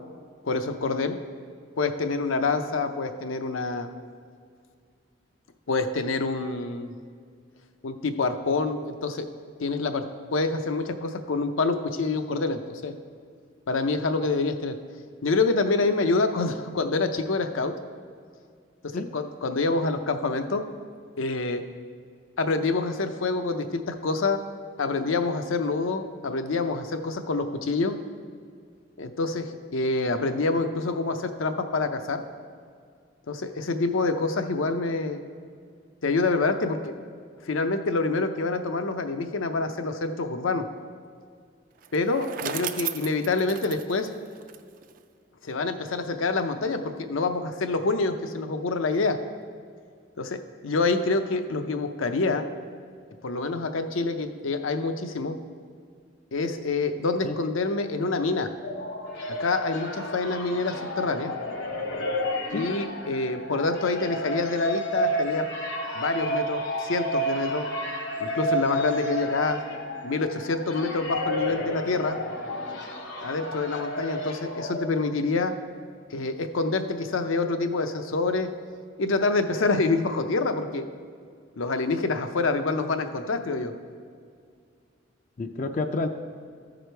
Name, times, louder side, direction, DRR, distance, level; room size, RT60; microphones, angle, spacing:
voice 1, 0.4-1.2 1.8-3.9 5.7-6.9 7.8-9.2 9.6-10.0 10.3-12.9 13.7-14.8 15.2-17.7 18.9-20.6 21.2-21.6 22.4-24.4 24.8-27.9 29.0-32.2 33.3-35.2 36.0-36.9 37.4-40.7 41.9-44.1 45.4-49.2 50.2-52.4 53.2-55.4 56.3-58.5 59.3-61.3 62.5-65.4 65.9-67.7 68.2-69.6 70.0-72.2 73.2-75.5 76.1-78.5 79.0-80.8 81.6-83.7, left 3 dB, 85° left, 8 dB, 0.6 m, -26 dB
Bicycle, 41.8-45.0, right 9 dB, 45° right, 0.3 m, -36 dB
sound 1, 58.3-75.3, equal, 65° left, 1.0 m, -31 dB
voice 2, 85.4-86.1, left 3 dB, 40° left, 6 dB, 0.3 m, -29 dB
14.0 x 5.0 x 4.5 m, 2.1 s
head